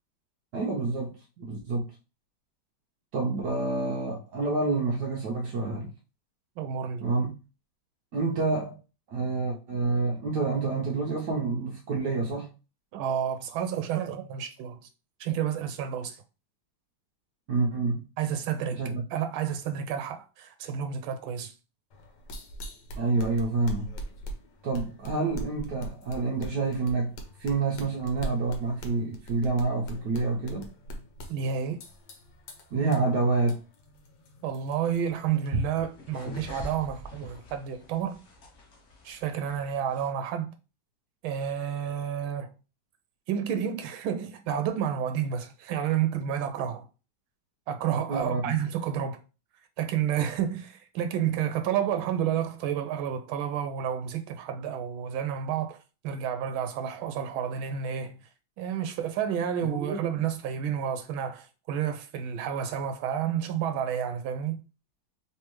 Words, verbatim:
ايوه بالظبط بالظبط. طب آه، انا بقى اللي محتاج اسالك سؤال. أمورني دلوقتي. تمام. انت آه آه انت انت انت دلوقتي اصلا في كليه صح؟ اه بس خلاص، او شهر مش خلاص، عشان كده بسأل السؤال ده اصلا. امم عايز استدرك، شكلك. انا عايز استدرك الحق اسيب لهم ذكريات كويسه. ايوه ايوه فاهم. طب هل انت هل انت شايف انك في ناس مثلا ليها عداوات معاك في في الجامعه او في الكليه او كده؟ نهائي. ليها عداوات؟ والله الحمد لله ما عنديش عداوه مع حد، مع حد يعتبر. مش فاكر انا ليا عداوه مع حد. آه يمكن يمكن العادات مع المعيدين مثلا. يعني انا ممكن المعيد اكرهه، اكرهه أو اه. عايز امسكه اضربه. لكن لكن ك- كطلبه الحمد لله علاقتي طيبه باغلب الطلبه، ولو مسكت بحد او زعلنا من بعض نرجع برجع اصالح واصالح ورا دي، لان ايه إيه مش فاهم يعني، واغلب الناس طيبين، واصلنا كلنا في الهوا سوا، فهنشوف بعض على ايه يعني، فاهمني.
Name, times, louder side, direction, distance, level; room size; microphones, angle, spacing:
voice 1, 0.5-1.8 3.1-5.9 7.0-7.3 8.1-8.8 9.1-12.5 17.5-18.0 18.7-19.0 23.0-23.9 24.6-30.7 32.7-33.6 48.1-48.5 59.7-60.0, right 3 dB, 65° right, 1.2 m, -28 dB
voice 2, 6.6-7.1 12.9-14.9 15.2-16.2 18.2-21.5 31.3-31.8 34.4-38.2 39.0-40.5 41.2-42.5 43.3-46.9 47.7-49.2 49.8-55.8 56.0-58.2 58.6-64.6, right 8 dB, 90° right, 1.4 m, -30 dB
sound 1, 21.9-35.7, right 2 dB, 65° left, 1.4 m, -42 dB
sound 2, 34.8-40.1, left 1 dB, 50° left, 1.0 m, -46 dB
3.4 x 3.3 x 3.0 m
omnidirectional pair, 2.2 m